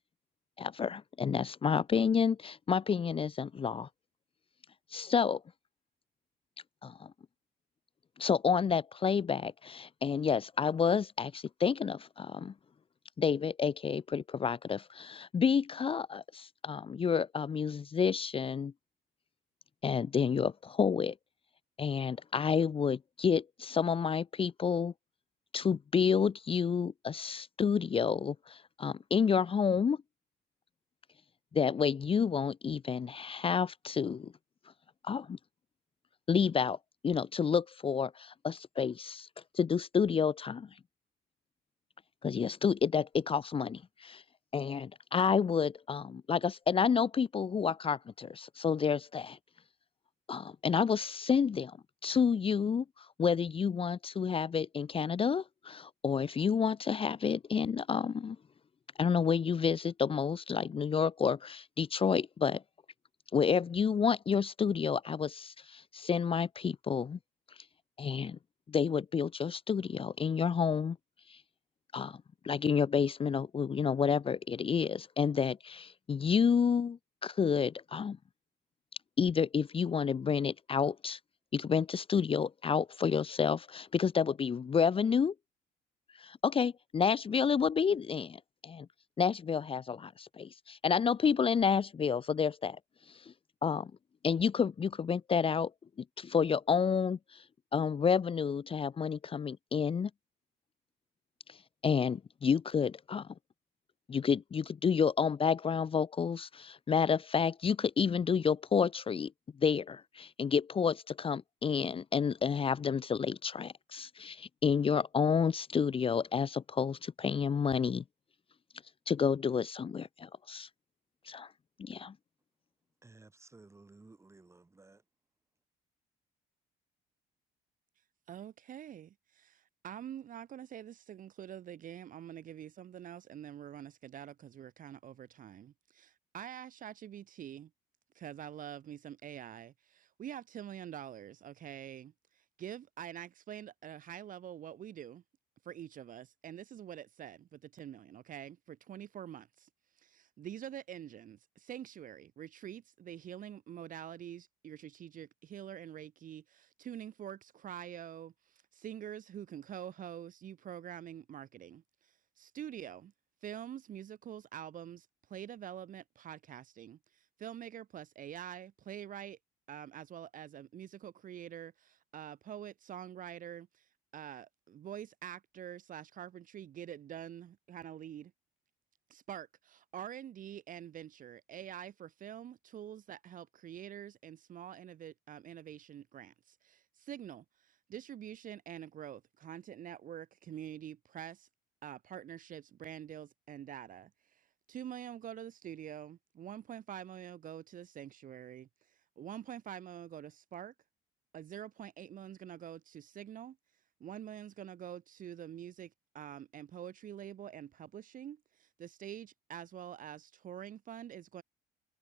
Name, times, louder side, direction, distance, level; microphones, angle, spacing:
voice 1, 0.6-3.9 4.9-5.4 6.8-7.1 8.2-12.5 13.2-18.7 19.8-21.1 21.8-24.9 25.5-30.0 31.5-34.3 35.0-35.4 36.3-36.8 37.0-39.3 39.5-40.7 42.2-44.2 44.5-49.4 50.3-51.8 52.0-58.4 59.0-62.6 63.3-67.2 68.0-68.4 68.7-71.0 71.3-71.4 71.9-72.2 72.4-78.2 79.2-81.2 81.5-85.3 86.2-88.9 89.2-92.8 93.1-93.3 93.6-93.9 94.2-95.7 96.2-97.4 97.7-100.1 101.5-101.6 101.8-103.3 104.1-109.3 109.6-118.0 119.1-120.7 121.2-121.5 121.8-122.1, left 6 dB, 35° left, 1.2 m, -30 dB
voice 2, 123.0-125.0, right 3 dB, 15° right, 5.4 m, -57 dB
voice 3, 128.3-137.7 138.2-145.2 145.6-149.7 150.0-163.1 163.4-169.4 169.7-173.9 174.1-178.3 179.1-191.5 191.8-198.7 199.2-200.7 201.3-203.6 204.0-211.4, right 10 dB, 55° right, 1.9 m, -46 dB
cardioid pair, 110°, 17 cm